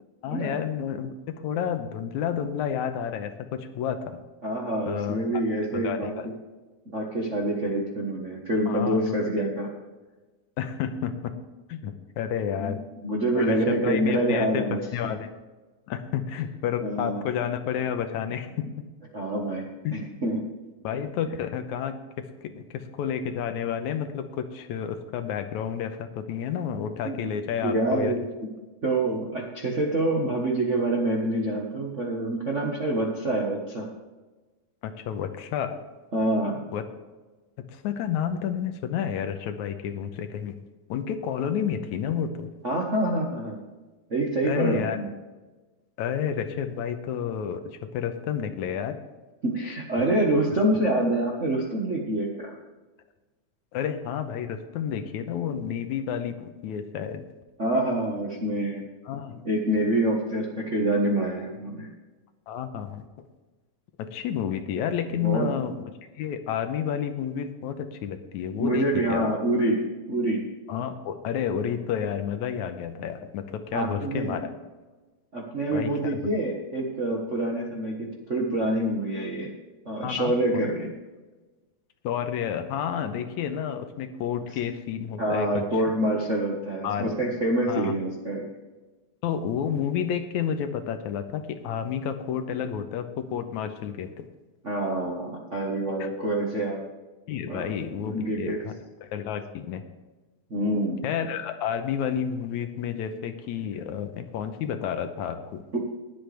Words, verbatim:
हाँ यार, मुझे थोड़ा धुंधला धुंधला याद आ रहा है, ऐसा कुछ हुआ था हाँ हाँ, उसमें भी अ, ऐसे ही गाने भाग का। के भाग के शादी करी थी उन्होंने, फिर उनका दोस्त हाँ फंस गया था। अरे यार, मुझे भी लग रहा है कहीं कहीं मेरा भी अपने हाल ऐसे होगा। फंसने वाले हैं। पर आपको हाँ जाना पड़ेगा बचाने। हाँ भाई। भाई तो क- कहाँ किस किसको लेके जाने वाले हैं, मतलब कुछ उसका बैकग्राउंड ऐसा तो नहीं है ना, उठा के ले जाए आपको यार, या किसी। तो अच्छे से तो भाभी जी के बारे में मैं भी नहीं जानता हूँ, पर उनका नाम शायद वत्सा है, वत्सा। अच्छा वत्सा। हाँ वत- वत्सा का नाम तो मैंने सुना है यार अरशद भाई के मुंह से कहीं। उनके कॉलोनी में थी ना वो तो। हाँ हाँ हाँ हाँ हाँ, सही सही अरे पकड़ा यार, आपने। अरे रशद भाई तो छुपे रुस्तम निकले यार। अरे रुस्तम से याद है, आपने रुस्तम देखी है क्या? अरे हाँ भाई, रुस्तम देखिए ना, वो नेवी वाली मूवी है शायद। हाँ हाँ, उसमें हाँ एक नेवी ऑफिसर का किरदार निभाया है उन्होंने। हाँ हाँ हाँ। अच्छी मूवी थी यार, लेकिन बहुत। अ, मुझे ये आर्मी वाली मूवीज बहुत अच्छी लगती है, वो मुझे देखी भी, क्या? हाँ, उरी। उरी। हाँ उ- अरे उरी तो यार मजा ही आ गया था यार, मतलब क्या घुस के आपने मारा। अपने अभी भाई वो क्या देखी घुस। है? एक अ, पुराने समय की, थोड़ी पुरानी मूवी है ये, अ, हाँ हाँ शौर्य कौन करके। सी? शौर्य, हाँ देखिए ना, उसमें कोर्ट केस सीन होता है हाँ, कुछ। कोर्ट मार्शल होता है उसमें, उसका आर्मी। एक फेमस सीन हाँ, है उसका। तो वो मूवी देख के मुझे पता चला था कि आर्मी का कोर्ट अलग होता है, उसको कोर्ट मार्शल कहते हैं। हाँ, आर्मी वालों को ऐसे आप ये अ, भाई वो भी उनके है केस। भाई, खतरनाक सीन है। हम्म। खैर, आर्मी वाली मूवीज में जैसे कि अ, मैं कौन सी बता रहा था आपको।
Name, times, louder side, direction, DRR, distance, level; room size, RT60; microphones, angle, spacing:
voice 1, 0.2-4.2 4.9-5.2 5.7-6.3 8.7-9.1 10.6-11.4 11.7-12.8 13.3-15.3 15.9-18.7 19.8-20.0 20.8-28.1 34.8-35.8 36.7-36.8 37.7-40.6 40.9-42.5 44.4-45.0 46.0-49.0 53.7-57.2 59.1-59.4 62.5-63.1 64.0-65.8 66.2-69.3 70.7-74.5 75.7-76.2 80.0-80.6 82.0-85.8 86.8-87.1 87.7-87.9 89.2-94.3 96.0-96.1 97.3-98.8 99.0-99.8 101.0-105.6, left 8 dB, 75° left, 8 dB, 2.2 m, -30 dB
voice 2, 4.4-6.1 6.9-9.7 12.6-15.1 16.8-17.2 19.1-19.6 19.9-20.4 27.0-27.2 27.6-28.2 28.8-33.9 36.1-36.6 42.6-43.6 44.1-45.1 49.4-52.5 57.6-58.8 59.4-61.9 65.2-65.5 68.6-70.4 73.7-74.4 75.3-79.5 79.8-80.9 85.2-88.5 94.6-96.8 97.4-97.7 98.0-98.6 100.5-101.0 105.7-105.8, right 1 dB, 45° right, -1 dB, 1.0 m, -26 dB
20.5 x 7.9 x 3.4 m, 1.2 s
omnidirectional pair, 3.5 m